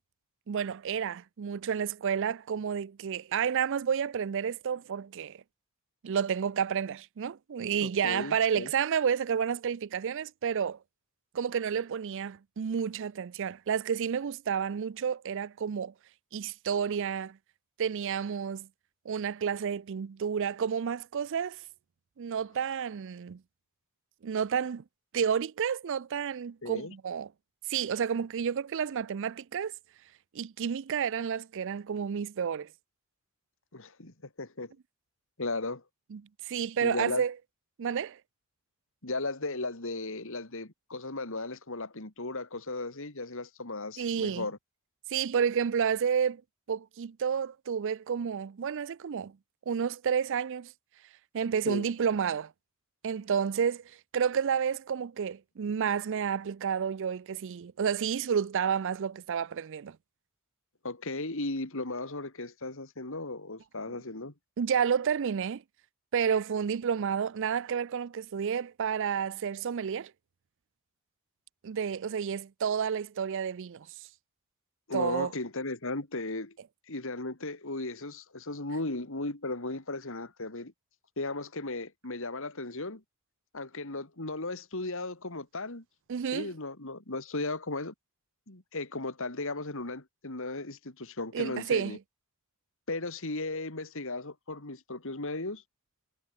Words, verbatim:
Bueno, era mucho en la escuela como de que, ay, nada más voy a aprender esto porque lo tengo que aprender, ¿no? Y ya Okey, para el sí. examen voy a sacar buenas calificaciones, pero como que no le ponía mucha atención. Las que sí me gustaban mucho era como historia, teníamos una clase de pintura, como más cosas no tan no tan teóricas, no tan Sí. como sí, o sea, como que yo creo que las matemáticas y química eran las que eran como mis peores. Claro. Sí, pero Y ya las hace ¿mande? ya las de las de las de cosas manuales, como la pintura, cosas así, ya sí las tomabas Sí, mejor. sí, por ejemplo, hace poquito tuve como, bueno, hace como unos tres años, empecé un Sí. diplomado. Entonces, creo que es la vez como que más me ha aplicado yo y que sí, o sea, sí disfrutaba más lo que estaba aprendiendo. Okey, ¿y diplomado sobre qué estás haciendo o o estabas haciendo? Ya lo terminé, pero fue un diplomado, nada que ver con lo que estudié para ser sommelier. De, o sea, y es toda la historia de vinos, Oh, qué todo. interesante. Y realmente, uy, eso es eso es muy, muy, pero muy impresionante. A mí, digamos que me me llama la atención, aunque no no lo he estudiado como tal, sí, Ujú. no no no he estudiado como eso, eh, como tal, digamos, en una en una institución que lo En enseñe, sí. pero sí he investigado so por mis propios medios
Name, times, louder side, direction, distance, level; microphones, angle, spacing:
voice 1, 0.5-5.4 6.0-10.8 11.3-15.9 16.3-17.4 17.8-18.7 19.1-21.6 22.2-23.4 24.2-24.8 25.1-27.3 27.7-29.7 30.3-32.7 36.1-36.2 36.5-37.3 37.8-38.2 44.0-44.5 45.1-46.4 46.7-49.3 49.7-50.7 51.3-52.5 53.0-53.8 54.1-60.0 64.6-65.6 66.1-70.1 71.6-73.9 74.9-75.3 86.1-86.5 91.3-92.0, right 7 dB, 60° right, 0.4 m, -30 dB
voice 2, 7.8-8.7 26.6-26.9 33.7-34.7 35.4-35.8 36.8-37.2 39.0-44.6 51.6-51.9 60.8-64.3 74.9-76.6 76.9-80.7 81.2-83.0 83.5-85.8 86.3-87.9 88.5-92.0 92.9-95.6, left 2 dB, 65° left, 2.9 m, -36 dB
head